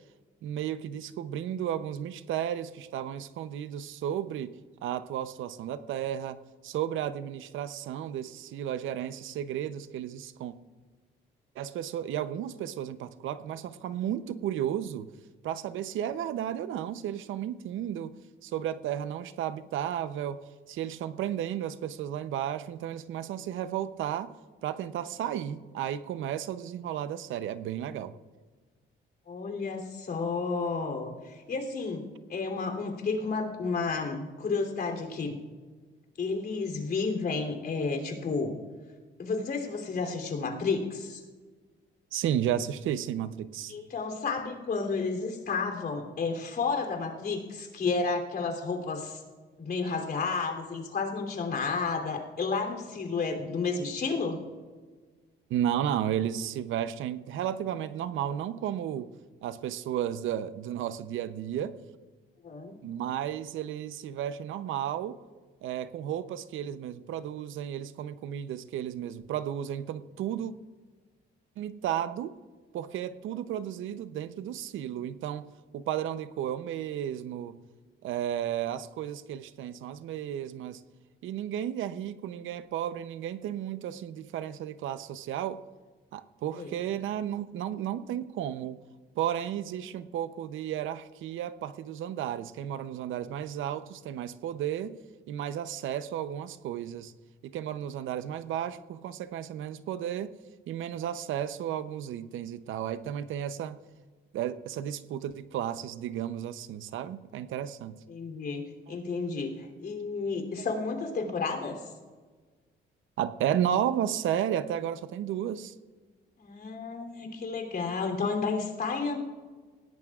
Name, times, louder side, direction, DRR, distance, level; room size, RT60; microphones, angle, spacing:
voice 1, 0.4-4.5 4.8-6.4 6.6-10.5 11.6-15.1 15.4-18.1 18.4-20.4 20.7-24.3 24.6-28.1 42.1-43.7 55.5-59.1 59.4-61.7 62.8-65.2 65.6-70.5 71.6-72.3 72.7-77.6 78.0-80.8 81.2-85.6 86.1-88.8 89.2-95.0 95.3-97.1 97.4-100.3 100.7-103.8 104.3-108.0 108.9-109.0 113.2-115.7, right 10 dB, 80° right, 13 dB, 0.7 m, -33 dB
voice 2, 29.3-32.0 32.3-35.4 36.2-38.6 39.2-41.2 43.7-49.2 49.6-54.4 62.4-62.7 86.6-86.7 108.1-108.6 108.9-111.8 116.4-119.2, left 4 dB, 50° left, 3 dB, 3.1 m, -31 dB
20.0 x 17.0 x 2.4 m, 1.4 s
cardioid pair, 90°, 20 cm